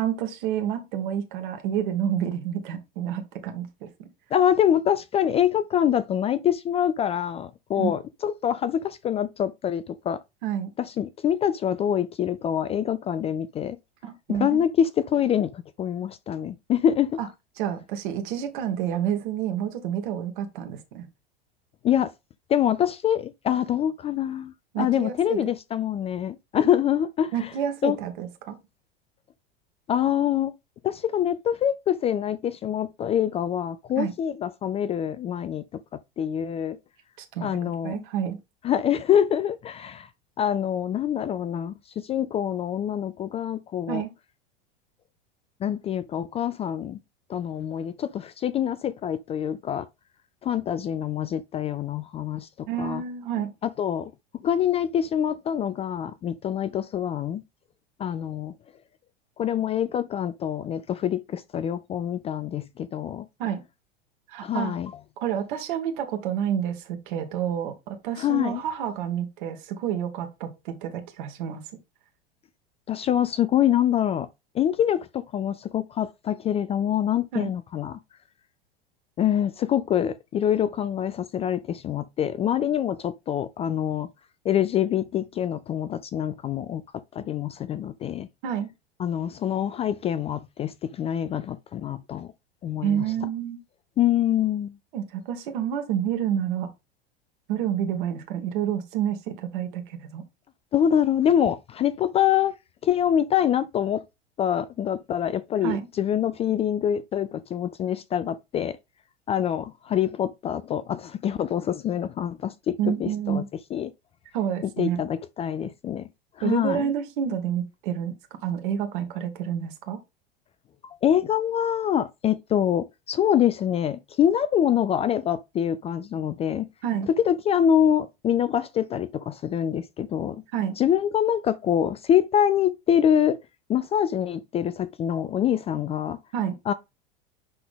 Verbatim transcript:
半年待ってもいいから家でのんびりみたいなって感じですね。あでも確かに映画館だと泣いてしまうからこう、うん、ちょっと恥ずかしくなっちゃったりとか、はい、私君たちはどう生きるかは映画館で見てガン泣きしてトイレに書き込みましたね。あじゃあ私いちじかんでやめずにもうちょっと見た方が良かったんですね。いやでも私あどうかなあでもテレビでしたもんね。泣きやすいタイプですか？あ私がネットフリックスで泣いてしまった映画はコーヒーが冷める前にとかっていう、はい、あの、はいはい、あのなんだろうな主人公の女の子がこう、はい、なんていうかお母さんとの思い出ちょっと不思議な世界というかファンタジーの混じったようなお話とか、えーはい、あと他に泣いてしまったのがミッドナイトスワンあのこれも映画館とネットフリックスと両方見たんですけど、はいはい、これ私は見たことないんですけど私の母が見てすごい良かったって言ってた気がします。私はすごいなんだろう演技力とかもすごかったけれどもなんていうのかな、はいえー、すごくいろいろ考えさせられてしまって周りにもちょっとあの エルジービーティーキュー の友達なんかも多かったりもするので、はい、あのその背景もあって素敵な映画だったなと思いました。うん、私がまず見るならどれを見ればいいですかね。いろいろお勧めしていただいたけれどどうだろう。でもハリポター系を見たいなと思ったんだったらやっぱり自分のフィーリングというか気持ちに従って、はい、あのハリーポッターとあと先ほどおすすめのファンタスティックビストをぜひ見ていただきたいですね。どれぐらいの頻度で見てるんですか？あの映画館行かれてるんですか？映画は、えっと、そうですね、気になるものがあればっていう感じなので、はい、時々あの見逃してたりとかするんですけど、はい、自分がなんかこう整体に行ってるマッサージに行ってる先のお兄さんが、はい、あ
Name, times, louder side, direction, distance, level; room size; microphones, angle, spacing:
voice 1, 0.0-4.1 7.8-7.9 10.4-10.7 14.0-14.6 17.2-17.3 17.6-21.1 24.7-25.4 27.3-28.6 34.0-34.1 37.2-37.5 37.8-38.4 43.9-44.1 52.7-53.5 63.4-63.6 64.3-64.8 65.2-71.7 77.3-77.5 88.4-88.7 92.8-93.6 94.9-96.7 97.5-100.2 105.6-105.9 112.8-113.5 114.3-115.0 116.4-118.1 118.4-120.0 126.8-127.1 130.5-130.7 136.3-136.6, right 9 dB, 55° right, 1.9 m, -29 dB
voice 2, 4.3-10.2 10.8-13.8 14.3-17.2 21.8-22.1 22.5-27.5 27.8-28.0 29.9-30.5 30.8-35.6 36.2-36.8 37.4-38.0 38.6-40.1 40.4-44.0 45.6-47.0 47.3-49.9 50.4-53.0 53.6-54.1 54.4-57.4 58.0-58.5 59.4-63.3 64.4-64.9 68.2-68.6 72.9-74.3 74.5-78.0 79.2-84.1 84.4-86.8 87.1-88.3 89.0-92.3 92.6-93.1 94.0-94.7 100.7-102.5 102.8-104.0 104.4-108.8 109.3-113.4 113.7-113.9 114.8-116.1 116.4-116.9 120.8-126.7 127.2-130.4 130.8-133.4 133.7-136.2 136.7-136.8, left 9 dB, 20° left, 0.4 m, -25 dB
10.5 x 3.9 x 3.6 m
figure-of-eight pair, 85°, 30 cm